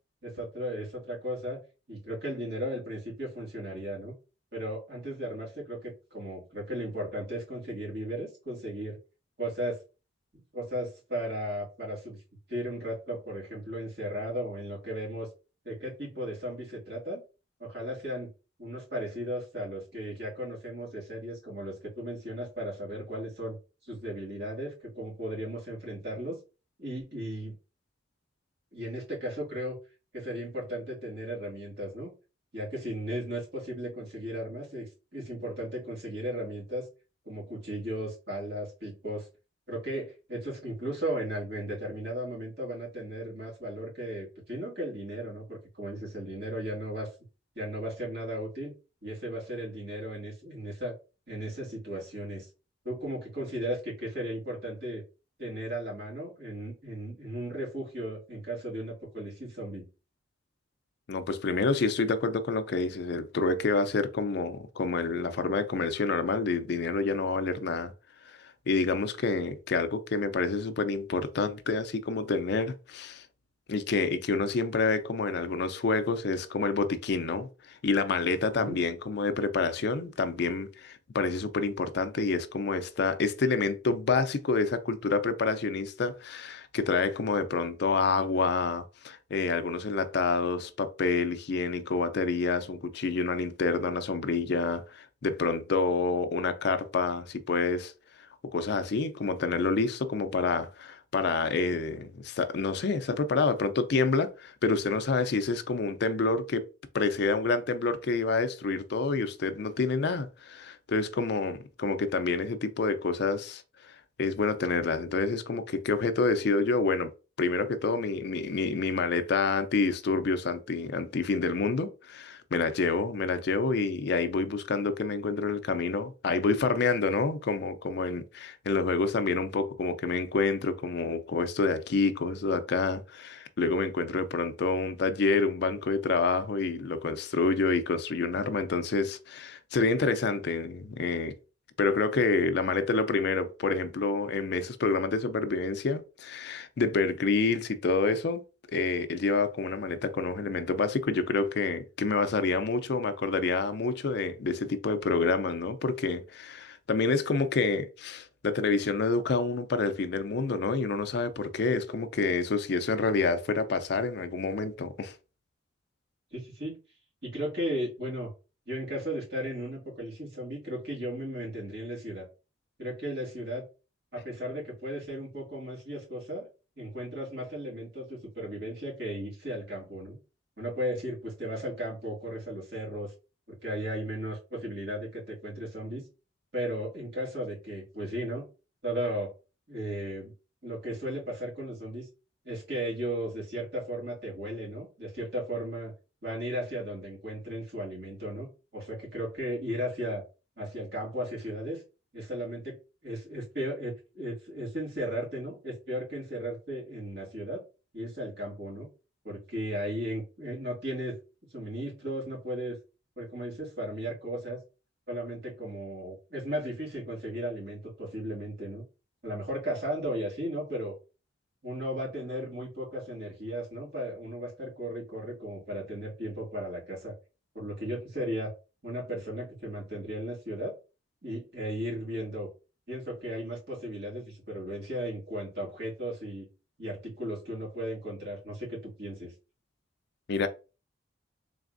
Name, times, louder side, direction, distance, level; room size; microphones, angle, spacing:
voice 1, 0.2-1.6 1.9-4.1 4.5-9.0 9.4-9.8 10.5-12.2 12.5-15.3 15.6-17.2 17.6-18.3 18.6-23.6 23.8-26.4 26.8-27.6 28.7-29.8 30.1-32.1 32.5-36.9 37.3-39.3 39.7-47.1 47.6-48.7 49.0-50.9 51.3-52.5 52.8-55.0 55.4-59.9 78.6-78.8 166.3-166.8 167.2-168.3 168.7-172.3 172.8-173.6 174.1-176.5 176.8-180.2 180.6-183.1 183.5-186.0 186.5-188.4 188.8-189.3 189.7-190.3 190.6-192.1 192.4-195.9 196.2-198.5 198.7-200.2 200.6-201.8 202.1-202.8 203.0-207.6 207.9-208.9 209.2-211.2 211.5-212.8 213.2-214.6 215.1-218.8 219.2-220.9 221.6-227.1 227.5-228.5 228.8-230.7 231.2-232.5 232.9-236.5 236.8-239.3, equal, 60° right, 2.2 m, -35 dB
voice 2, 61.1-67.9 68.7-73.2 73.7-97.9 98.5-106.7 106.9-117.1 117.4-141.3 141.8-148.4 148.7-165.1 240.3-240.5, left 4 dB, 60° left, 0.4 m, -28 dB
3.9 x 3.3 x 2.5 m
head